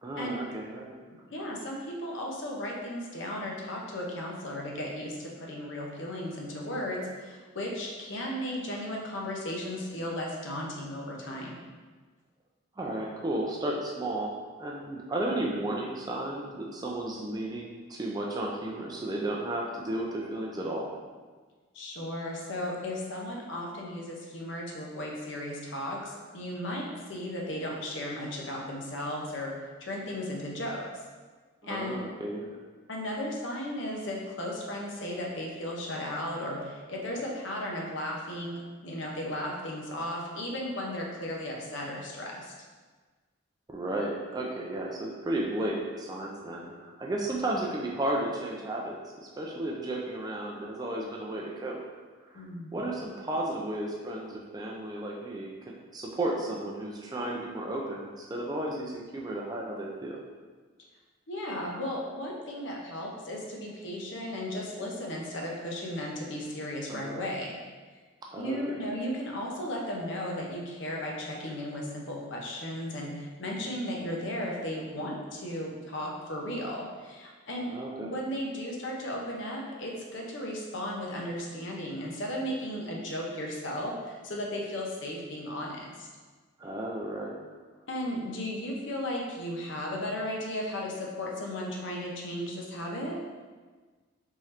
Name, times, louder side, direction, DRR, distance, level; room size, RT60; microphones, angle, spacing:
voice 1, 0.0-0.9 12.8-14.3 14.6-20.9 31.7-32.6 43.7-51.8 52.3-52.4 52.7-60.2 66.9-67.2 68.3-68.8 77.7-78.1 86.6-87.3, right 1 dB, 20° right, -2 dB, 0.3 m, -33 dB
voice 2, 1.3-11.6 21.7-29.5 29.8-31.0 31.6-32.0 32.9-42.5 52.3-52.7 61.3-67.6 68.4-77.7 78.0-86.1 87.9-93.2, left 1 dB, 60° left, -2 dB, 0.7 m, -35 dB
3.6 x 2.9 x 3.2 m, 1.4 s
head